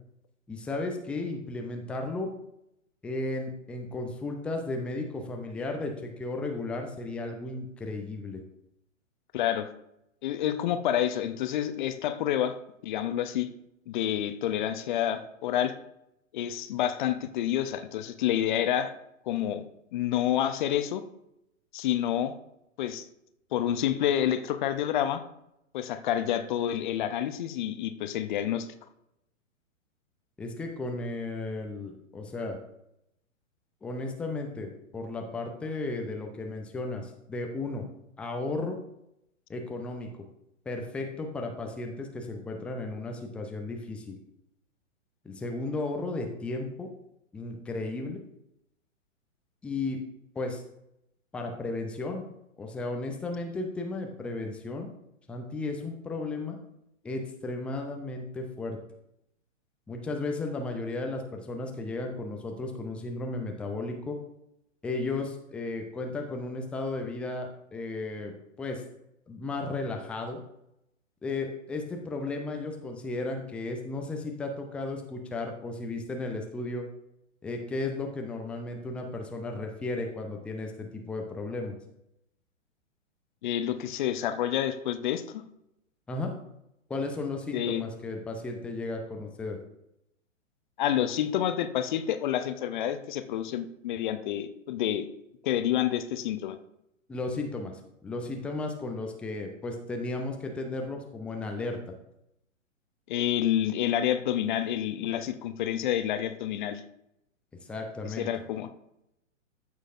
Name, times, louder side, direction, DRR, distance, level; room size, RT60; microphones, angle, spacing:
voice 1, 0.5-2.3 3.0-8.4 30.4-32.6 33.8-37.9 38.2-38.8 39.5-40.2 40.7-44.1 45.2-46.9 47.3-48.2 49.6-50.0 50.4-50.6 51.3-52.2 52.6-54.9 55.3-56.6 57.0-58.8 59.9-64.2 64.8-68.8 69.3-70.4 71.2-76.9 77.4-81.7 86.1-86.3 86.9-89.6 97.1-97.7 98.0-101.8 107.7-108.3, left 2 dB, 5° left, 3 dB, 0.5 m, -34 dB
voice 2, 9.3-9.7 10.2-12.6 12.8-13.5 13.9-15.7 16.3-18.9 19.3-21.0 21.7-22.3 22.8-23.0 23.5-25.2 25.7-28.7 83.4-85.4 87.5-87.8 90.8-95.1 95.4-96.6 103.1-106.8 108.0-108.7, left 11 dB, 40° left, 9 dB, 0.8 m, -28 dB
14.0 x 6.3 x 2.5 m, 0.80 s
figure-of-eight pair, 110°, 39 cm